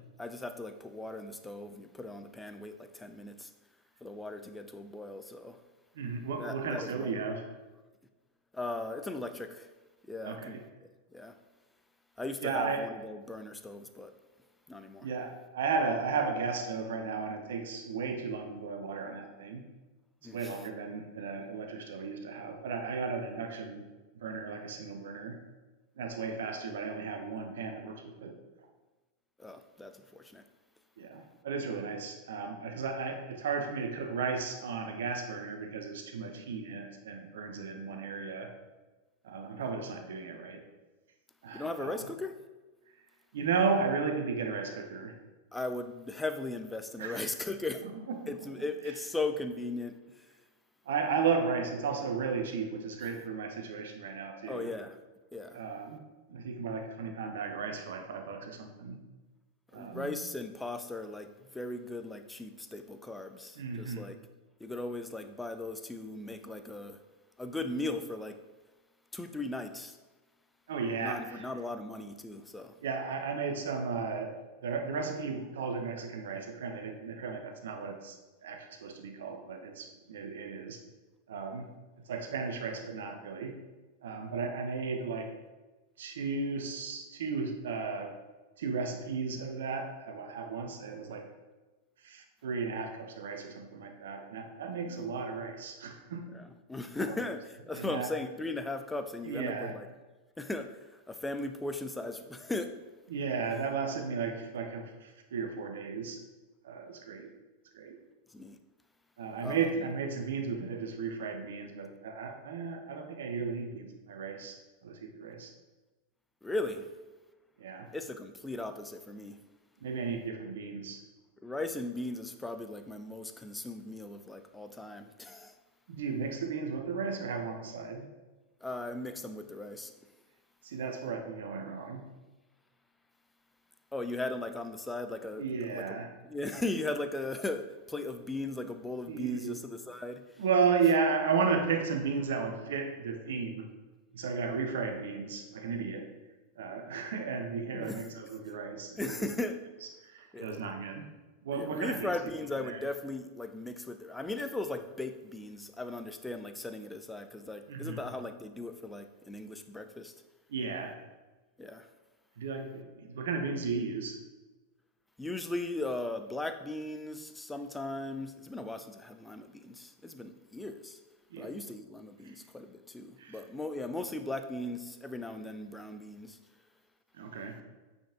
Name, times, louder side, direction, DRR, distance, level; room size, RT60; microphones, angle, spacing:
voice 1, 0.2-3.5 4.0-5.6 6.4-7.3 8.5-9.7 10.0-11.4 12.2-14.1 14.7-15.1 20.2-20.6 29.4-30.4 41.5-42.4 45.5-47.8 48.3-50.2 54.5-55.0 55.3-55.6 59.7-64.2 64.6-67.0 67.4-68.4 69.1-70.0 71.0-72.8 94.8-95.0 96.3-99.9 100.4-102.7 108.3-108.6 109.4-109.7 116.4-116.9 117.9-119.4 121.4-125.5 128.6-129.9 133.9-135.4 135.7-136.0 136.2-140.4 147.7-148.0 149.0-149.6 150.3-150.6 151.5-160.1 161.6-161.9 165.2-171.0 171.4-176.4, left 2 dB, 5° left, 8 dB, 0.6 m, -38 dB
voice 2, 5.9-7.5 10.2-10.6 12.4-12.9 15.0-19.6 20.3-23.8 24.2-25.4 26.0-28.4 31.0-38.5 39.2-40.6 41.4-42.0 43.3-45.1 47.0-47.3 47.8-48.5 50.9-54.7 55.5-56.0 56.3-59.0 59.7-60.1 63.5-64.1 70.7-71.5 72.8-74.3 74.6-78.1 78.4-80.8 81.3-81.7 82.1-83.5 84.0-85.3 86.0-88.2 88.6-91.3 92.0-96.3 97.0-97.2 97.7-98.1 99.2-99.7 103.1-106.2 106.6-107.3 107.7-108.0 109.2-114.6 114.8-115.5 117.6-117.9 119.8-121.0 125.9-128.1 130.6-132.0 135.4-136.1 139.1-139.5 140.4-143.7 144.1-146.1 146.6-149.3 150.0-151.1 151.4-152.1 152.6-152.8 157.7-158.0 160.5-161.0 162.4-164.2 171.3-171.6 172.2-172.3 173.2-173.4 177.1-177.6, right 5 dB, 60° right, 5 dB, 1.0 m, -34 dB
8.8 x 5.4 x 3.8 m, 1.2 s
figure-of-eight pair, 90°, 0 cm